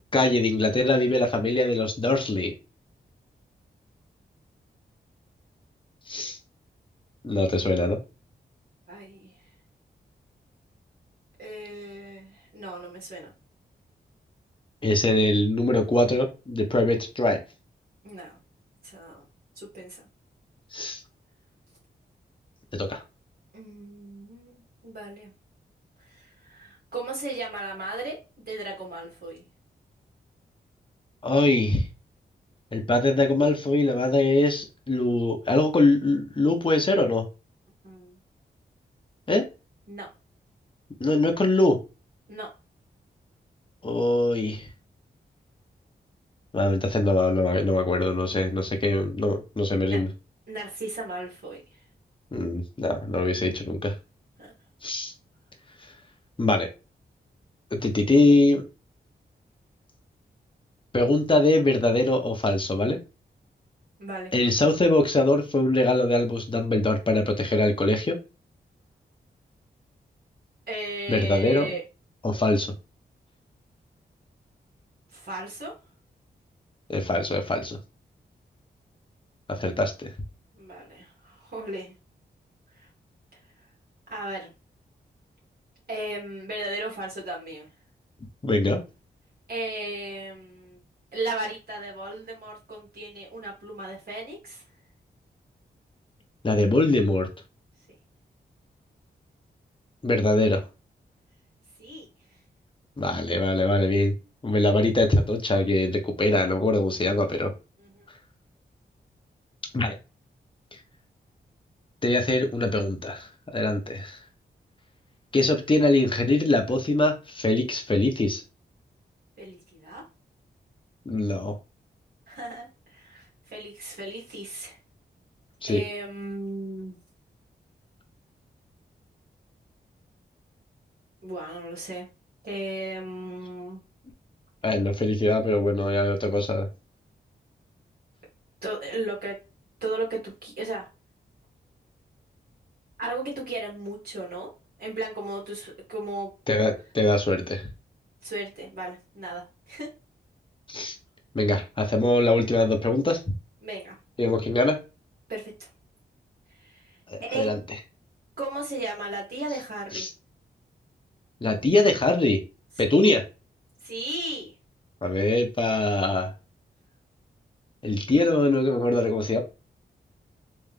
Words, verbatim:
calle de Inglaterra vive la familia de los Dursley? No te suena, ¿no? Ay. Eh, no, no me suena. Es en el número cuatro de Private Drive. No, ciao, suspensa. Te toca. Mm, vale. ¿Cómo se llama la madre de Draco Malfoy? Ay, el padre de Draco Malfoy y la madre es Lu... ¿Algo con Lu Lu puede ser o no? Mm, ¿Eh? no, No, no es con Lu. no. Ay. Vale, entonces no, no, no, no me acuerdo, no sé, no sé qué, no, no sé, me Na- rindo. Narcisa Malfoy. Mm, no, no lo hubiese dicho nunca. Ah, Vale. Ti, ti, ti. Pregunta de verdadero o falso, ¿vale? Vale. ¿El sauce boxeador fue un regalo de Albus Dumbledore para proteger al colegio? ¿Verdadero Eh, o falso? ¿Falso? Es falso, es falso. Acertaste. Vale. Jole. A ver. em, verdadero o falso también. Venga. Em, ¿la varita de Voldemort contiene una pluma de Fénix? La de Voldemort. Sí. Verdadero. Sí. Vale, vale, vale, bien. Hombre, la varita esta tocha que recupera, no me acuerdo cómo se llama, pero... Ujú. Vale. Te voy a hacer una pregunta. Adelante. ¿Qué se obtiene al ingerir la pócima Felix Felicis? ¿Felicidad? No. Félix Felicis. Sí. Em, bueno, no lo sé. Em, A ver, no es felicidad, pero bueno, ya hay otra cosa. to- lo que, todo lo que tú quieras, o sea, algo que tú quieras mucho, ¿no? En plan, como tu, su- como Te da, te da suerte. suerte, vale, nada. Venga, hacemos las últimas dos preguntas Venga, y vemos quién gana. perfecto. Eh, Adelante. ¿Cómo se llama la tía de Harry? La tía de Harry. Sí. Petunia. Sí. A ver, pa... El tío no, no me acuerdo de cómo se llama.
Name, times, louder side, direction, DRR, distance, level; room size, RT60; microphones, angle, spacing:
voice 1, 0.1-2.5 6.1-6.4 7.2-8.0 14.8-17.4 20.7-21.0 22.7-23.0 31.2-31.9 32.7-37.2 39.3-39.4 41.0-41.8 43.8-44.7 46.5-50.1 52.3-53.9 54.8-55.1 56.4-56.7 57.7-58.6 60.9-63.0 64.3-68.2 71.1-71.7 72.2-72.7 76.9-77.8 79.5-80.1 88.4-88.8 96.4-97.3 100.0-100.6 103.0-104.1 104.4-107.5 109.7-110.0 112.0-114.2 115.3-118.4 121.1-121.5 125.6-125.8 134.6-136.7 146.5-147.7 150.7-150.9 151.3-153.2 154.2-154.8 157.1-157.6 159.9-160.1 161.4-162.4 162.8-163.2 165.0-166.3 167.8-169.4, left 2 dB, 30° left, 4 dB, 1.1 m, -23 dB
voice 2, 8.9-9.4 11.4-13.3 18.0-18.4 18.8-19.2 19.6-20.1 23.5-25.3 26.0-29.4 37.8-38.2 39.9-40.1 42.3-42.5 49.8-50.0 50.5-51.8 54.4-54.5 64.0-64.3 70.7-71.8 75.1-75.7 80.6-81.9 82.7-82.9 84.1-84.5 85.9-87.7 89.5-90.8 91.1-94.6 101.8-102.1 107.8-108.0 119.4-120.0 122.3-124.8 125.7-127.0 131.2-132.1 132.4-133.8 138.6-139.4 139.8-140.9 143.0-144.5 144.8-146.3 148.2-149.9 153.6-154.0 155.3-155.7 156.5-157.5 158.4-160.1 162.8-162.9 163.8-164.5 165.0-165.3, right 2 dB, 60° right, -3 dB, 1.9 m, -35 dB
3.5 x 3.1 x 3.4 m, 0.29 s
cardioid pair, 70°, 18 cm